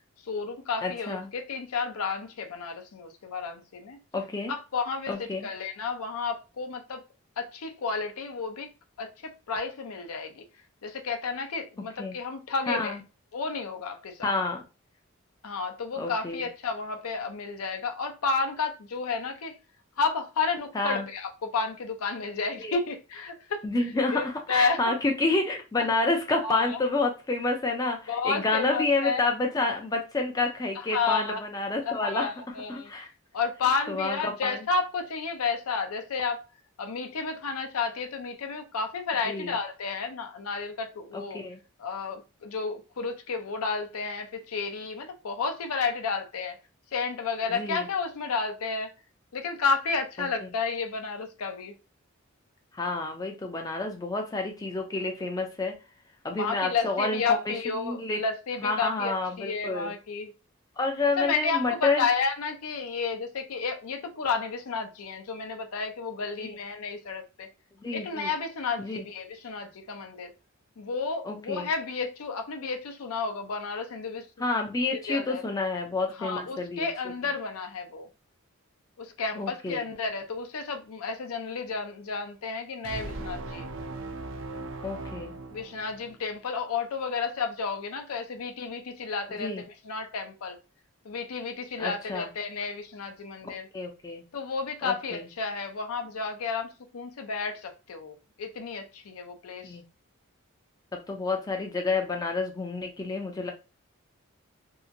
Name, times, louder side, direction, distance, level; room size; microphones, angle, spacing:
voice 1, 0.2-4.0 4.5-7.0 7.4-8.7 9.0-10.4 10.8-13.0 13.3-14.3 15.4-19.6 20.0-25.0 26.3-26.8 28.1-29.2 30.7-31.4 31.8-32.9 33.3-36.4 36.8-41.4 41.8-46.6 46.9-48.9 49.3-51.7 56.3-60.3 61.2-67.5 67.9-70.3 70.8-74.4 75.1-75.4 76.1-78.1 79.0-83.7 85.5-90.6 91.0-93.7 94.3-99.8, left 4 dB, 85° left, 0.5 m, -31 dB
voice 2, 0.8-1.3 4.1-4.5 5.1-5.5 12.0-12.2 12.7-13.0 14.2-14.6 16.0-16.4 20.7-21.1 22.6-22.8 23.6-32.3 32.7-33.1 33.9-34.6 39.3-39.5 41.1-41.6 47.5-47.8 50.2-50.5 52.7-55.7 56.2-58.2 58.6-59.9 60.8-62.0 66.4-66.5 67.8-68.3 68.8-69.0 71.2-71.7 74.4-76.9 79.4-79.8 84.8-85.3 89.4-89.6 91.8-92.3 93.7-94.2 94.8-95.2 99.6-99.8 100.9-103.5, left 3 dB, 15° left, 0.3 m, -29 dB
sound 1, 82.8-86.3, right 2 dB, 60° right, 0.4 m, -38 dB
2.8 x 2.5 x 2.5 m
head